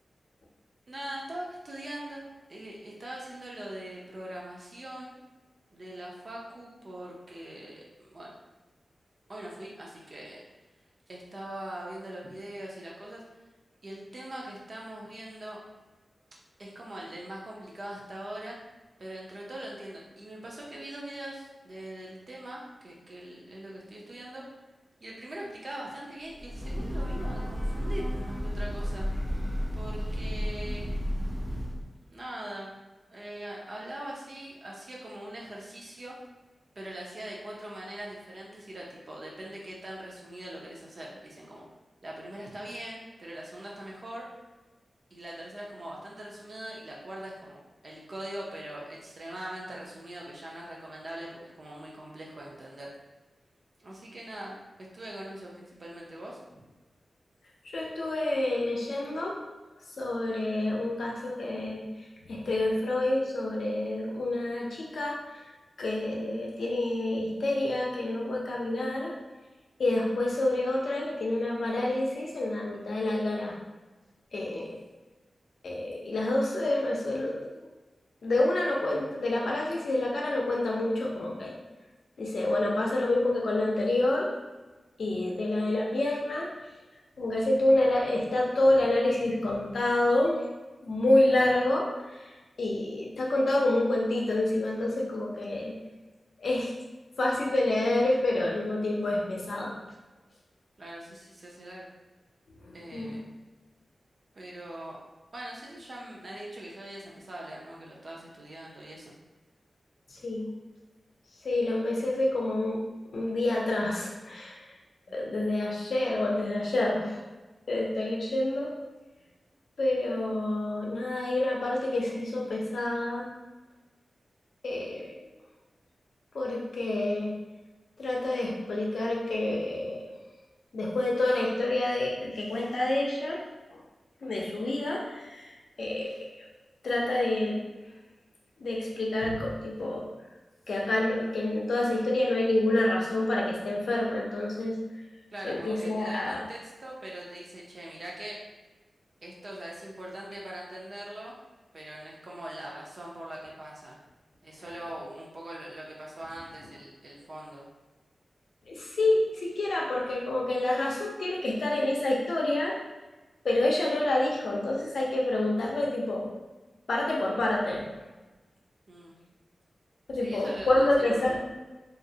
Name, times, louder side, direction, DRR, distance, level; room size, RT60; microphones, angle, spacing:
voice 1, 0.9-5.2 5.7-8.3 9.3-10.4 11.1-13.2 13.8-15.6 16.6-18.6 19.0-24.4 25.0-29.1 29.7-31.1 32.1-32.7 33.1-36.2 36.8-41.6 42.0-44.3 45.1-52.9 53.8-54.6 54.9-56.7 74.5-74.7 100.8-101.9 102.7-103.2 104.3-105.0 105.3-109.1 115.1-115.2 145.3-148.4 149.2-151.3 151.7-154.0 154.4-157.6 168.9-169.2 170.2-171.4, right 1 dB, 45° right, -3 dB, 0.6 m, -42 dB
Breathing / Train, 26.3-31.9, equal, 5° left, 0.4 m, -32 dB
voice 2, 57.7-59.4 60.0-61.8 62.3-65.3 65.8-69.1 69.8-73.5 74.3-74.8 75.6-77.5 78.2-81.6 82.2-84.3 85.0-86.5 87.2-90.4 90.8-92.3 92.6-95.7 96.4-96.7 97.2-99.7 102.6-103.2 110.1-110.4 111.4-112.8 113.1-114.7 115.1-117.2 117.7-118.7 119.8-123.3 124.6-125.1 126.3-127.3 128.0-130.1 130.7-133.4 133.7-133.8 134.2-136.5 136.8-137.7 138.6-140.0 140.7-144.8 145.4-146.4 158.7-162.8 163.4-166.3 166.9-167.8 170.1-171.4, left 1 dB, 75° left, -2 dB, 0.5 m, -28 dB
2.4 x 2.0 x 2.7 m, 1.2 s
wide cardioid pair, 105°, 0 cm